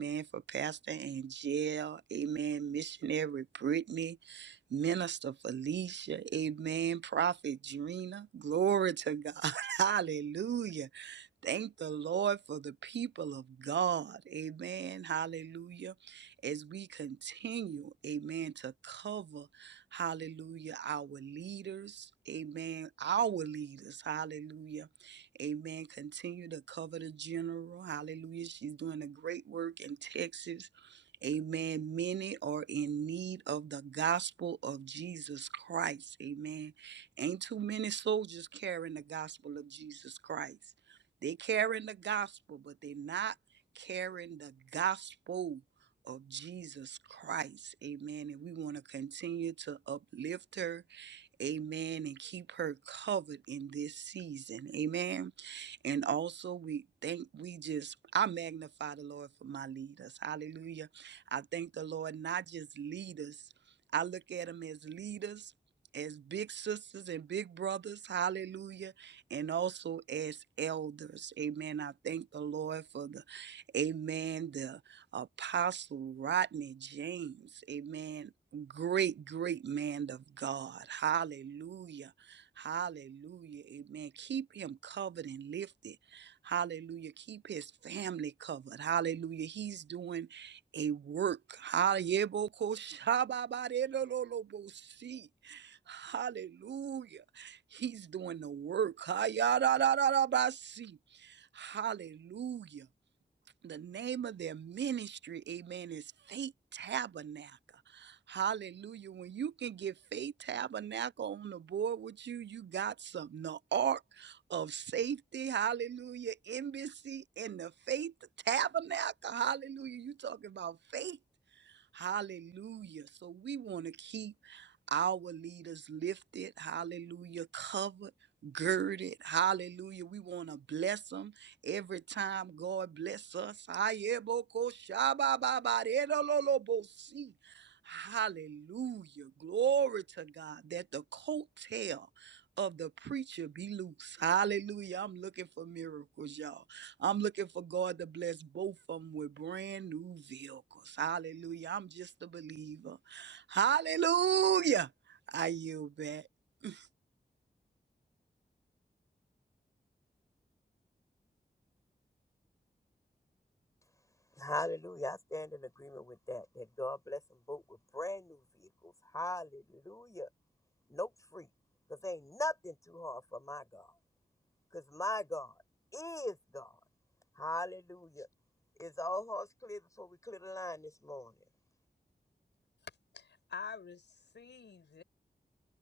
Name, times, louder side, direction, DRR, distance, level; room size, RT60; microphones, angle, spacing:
voice 1, 0.0-30.7 31.2-40.6 41.2-43.3 43.8-45.6 46.1-63.4 63.9-65.5 65.9-77.4 77.7-102.9 103.6-106.0 106.3-107.5 107.9-118.1 118.5-121.2 121.9-128.1 128.4-154.9 155.3-156.2 156.6-156.8, right 8 dB, 85° right, 0.4 m, -36 dB
voice 2, 164.4-170.3 170.9-171.5 171.9-173.9 174.7-175.5 175.9-176.8 177.4-178.3 178.8-181.3, left 1 dB, 20° left, 5.1 m, -40 dB
voice 3, 182.8-185.0, left 6 dB, 90° left, 7.0 m, -47 dB
open air
cardioid pair, 50°, 18 cm